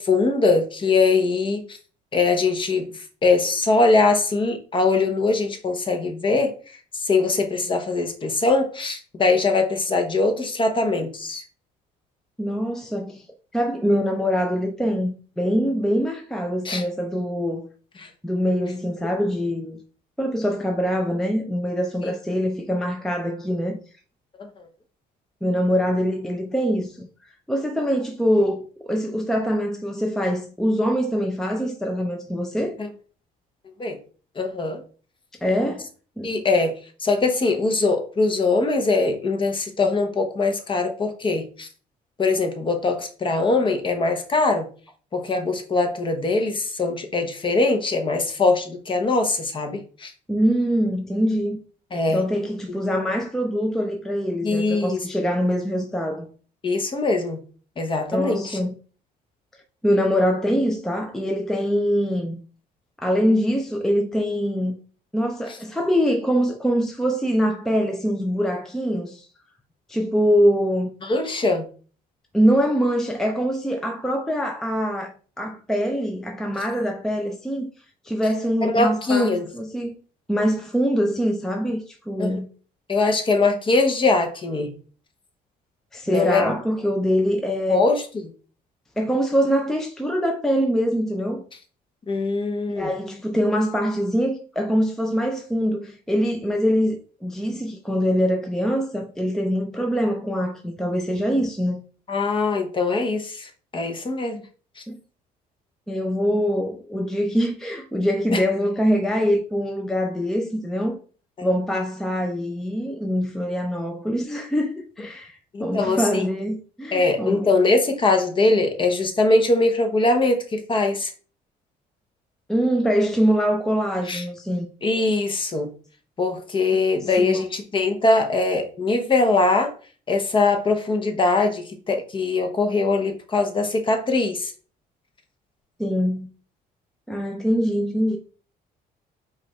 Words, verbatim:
funda que aí é, a gente é só olhar assim, a olho nu a gente consegue ver, sem você precisar fazer expressão, daí já vai precisar de outros tratamentos. Nossa, sabe, meu namorado, ele tem bem, bem marcado, assim, essa do, do meio, assim, sabe, de quando a pessoa fica brava, né, no meio da Sim. sobrancelha, fica marcada aqui, né? Aham. Meu namorado, ele, ele tem isso. Você também, tipo, esse- os tratamentos que você faz, os homens também fazem esses tratamentos com você? Tá, tudo bem. Aham. É? E é, só que assim, para os homens é, ainda se torna um pouco mais caro, por quê? Por exemplo, o Botox para homem é mais caro, porque a musculatura deles são, di- é diferente, é mais forte do que a nossa, sabe? Hum, entendi. Então É, tem que, tipo, usar mais produto ali pra eles, né, pra conseguir isso, chegar no mesmo resultado. isso mesmo, Nossa, exatamente. meu namorado tem isso, tá? E ele tem, além disso, ele tem, nossa, sabe como, se- como se fosse na pele, assim, uns buraquinhos? Tipo, Mancha? não é mancha, é como se a própria, a, a pele, a camada da pele, assim, tivesse É um- umas partes que marquinhas. fosse mais fundo, assim, sabe? Tipo, Eu acho que é marquinhas de acne, não será? é? Porque o dele é, Rosto? é como se fosse na textura da pele mesmo, entendeu? E aí, Hum, tipo, tem umas partezinhas que é como se fosse mais fundo. Ele, mas ele disse que quando ele era criança, ele teve muito problema com acne. Talvez seja isso, né? ah, então é isso. É isso mesmo. Eu vou, o dia que, o dia que der, eu vou carregar ele para um lugar desse, entendeu? Vamos passar aí em Florianópolis. Vamos Então, assim, fazer. é, vamos- então nesse caso dele, é justamente o microagulhamento que faz. Hum, para estimular o colágeno, assim. Isso, porque daí a Sim. gente tenta é, nivelar essa profundidade que, te- que ocorreu ali por causa da cicatriz. Sim. Ah, entendi, entendi.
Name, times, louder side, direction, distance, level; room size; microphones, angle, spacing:
voice 1, 0.0-1.6 2.1-6.5 7.0-11.4 16.6-16.8 18.0-18.1 24.4-24.7 32.8-32.9 33.8-34.0 34.4-34.8 36.2-36.7 37.0-41.7 42.2-44.7 45.1-50.1 51.9-52.2 54.4-55.0 56.6-57.4 57.8-58.6 71.1-71.7 78.6-79.5 82.2-82.3 82.9-84.7 86.1-86.5 87.7-88.3 92.1-92.9 102.1-104.4 108.3-108.4 111.4-111.5 115.5-116.3 116.9-121.1 124.1-124.2 124.8-125.7 126.2-129.7 130.1-134.5, left 3 dB, 30° left, 0.9 m, -22 dB
voice 2, 12.4-13.3 13.5-17.7 18.2-19.8 20.2-23.8 25.4-27.1 27.5-32.8 35.4-35.9 36.2-36.3 50.3-51.6 52.1-56.3 58.1-58.7 59.8-62.4 63.0-64.8 65.1-69.3 69.9-70.9 72.3-77.7 78.0-80.0 80.3-82.5 85.9-87.8 89.0-91.4 92.8-101.8 104.9-105.0 105.9-111.0 111.4-117.5 122.5-124.7 127.0-127.4 135.8-136.3 137.1-138.2, equal, 5° left, 0.5 m, -23 dB
4.9 x 2.4 x 4.2 m
cardioid pair, 110°, 17 cm